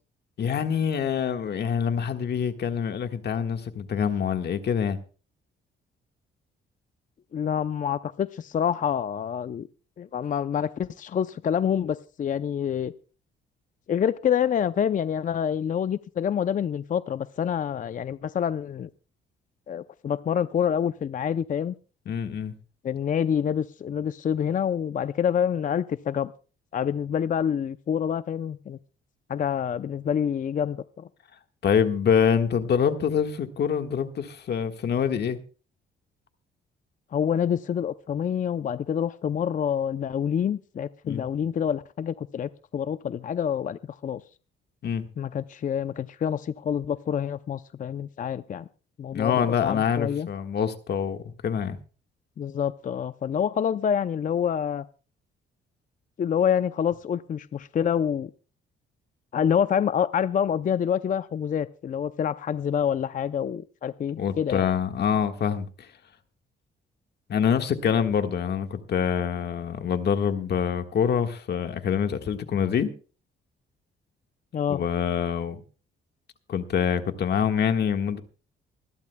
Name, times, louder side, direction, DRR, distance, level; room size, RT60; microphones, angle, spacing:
voice 1, 0.4-5.0 22.0-22.5 31.6-35.4 41.0-41.3 44.8-45.1 49.1-51.8 64.2-65.9 67.3-72.9 74.7-75.6 76.5-78.2, left 7 dB, 55° left, 7 dB, 1.6 m, -25 dB
voice 2, 7.3-9.7 10.0-12.9 13.9-18.9 19.7-21.7 22.8-26.3 26.7-28.8 29.3-31.1 37.1-44.2 45.2-48.7 49.0-50.3 52.4-54.8 56.2-58.3 59.3-64.7 74.5-74.8, left 8 dB, 40° left, 14 dB, 0.5 m, -27 dB
25.5 x 12.0 x 2.2 m, 0.37 s
cardioid pair, 90°, 20 cm